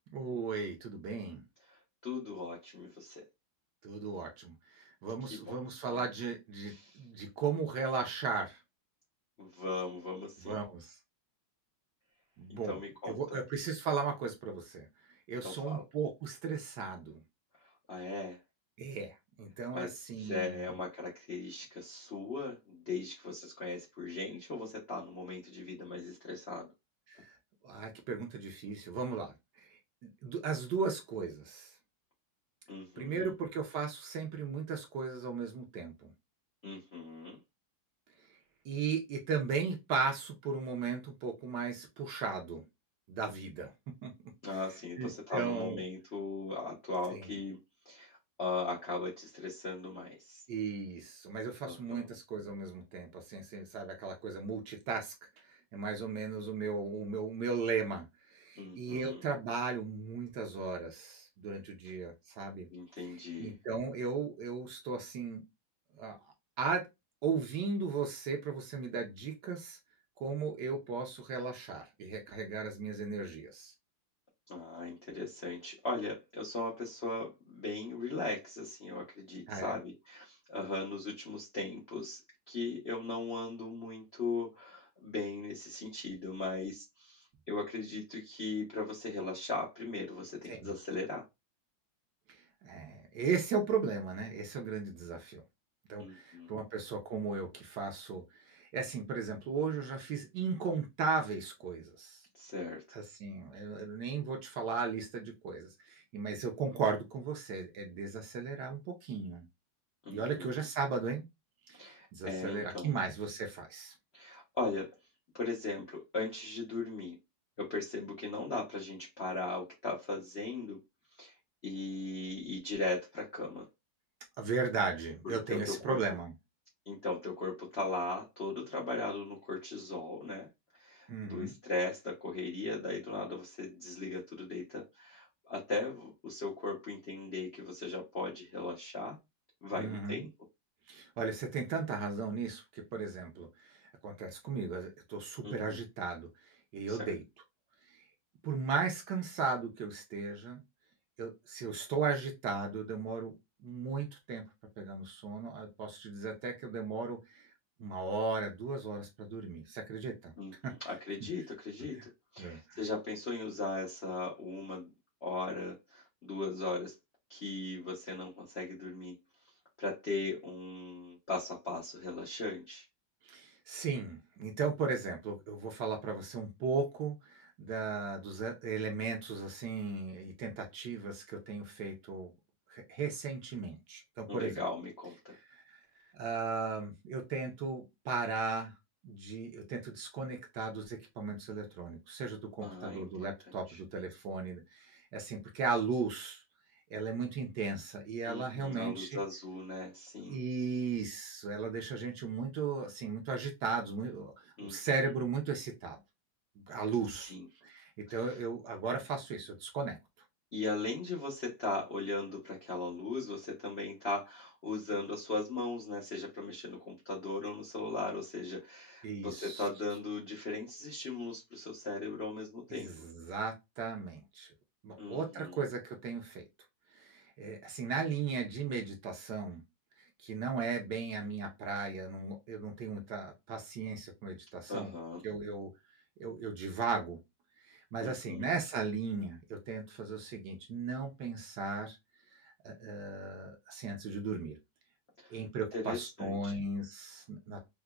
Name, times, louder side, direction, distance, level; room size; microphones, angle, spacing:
voice 1, 0.1-1.4 3.8-8.6 10.4-11.0 12.4-12.8 13.1-14.9 15.3-17.2 18.8-20.7 27.1-27.4 27.6-31.7 33.0-36.1 38.6-42.6 43.1-43.7 44.0-44.1 44.5-44.6 45.0-45.8 47.1-47.3 50.5-55.1 55.5-62.7 63.4-65.4 66.0-66.2 66.6-66.9 67.2-69.8 70.2-73.7 79.5-79.7 90.5-90.7 92.3-95.4 95.9-102.2 102.9-109.4 110.1-111.2 111.7-113.9 124.4-126.3 131.1-131.5 139.8-140.2 140.9-143.8 144.0-146.3 146.7-147.2 147.9-148.0 148.4-150.6 151.2-153.4 153.6-154.4 154.8-157.5 157.8-160.3 160.6-160.7 161.9-162.0 162.4-162.8 173.2-182.3 182.7-184.6 185.5-185.6 186.1-188.7 189.0-196.4 196.9-199.2 200.3-206.0 206.6-207.3 207.6-210.0 219.0-219.6 222.8-224.5 224.8-226.4 226.9-229.6 230.2-234.9 235.2-235.7 236.2-237.2 237.6-242.0 242.4-244.6 245.3-247.6, right 5 dB, 70° right, 1.1 m, -36 dB
voice 2, 1.7-3.2 5.2-5.6 5.9-6.0 6.7-7.0 9.4-10.5 12.5-13.4 15.4-15.8 17.9-18.4 19.7-26.7 32.7-33.3 36.6-37.4 44.4-47.6 47.9-50.4 51.7-52.1 58.6-59.2 62.7-63.5 74.5-82.2 82.5-91.3 96.0-96.5 102.3-102.8 110.0-110.6 111.8-112.9 114.1-114.9 115.3-117.2 117.6-120.8 121.2-121.3 121.6-123.7 125.2-126.0 126.9-130.5 130.7-139.2 139.6-140.3 145.4-145.8 146.9-147.1 160.4-164.9 165.2-166.9 167.3-169.2 169.8-172.8 184.3-185.4 192.6-193.3 193.7-193.8 198.2-200.4 204.6-205.0 207.3-207.5 208.1-208.2 210.5-222.9 225.0-225.6 234.7-235.2 238.0-238.5 245.2-245.4 245.7-246.5, left 3 dB, 75° left, 0.6 m, -38 dB
4.8 x 2.1 x 2.2 m
omnidirectional pair, 2.2 m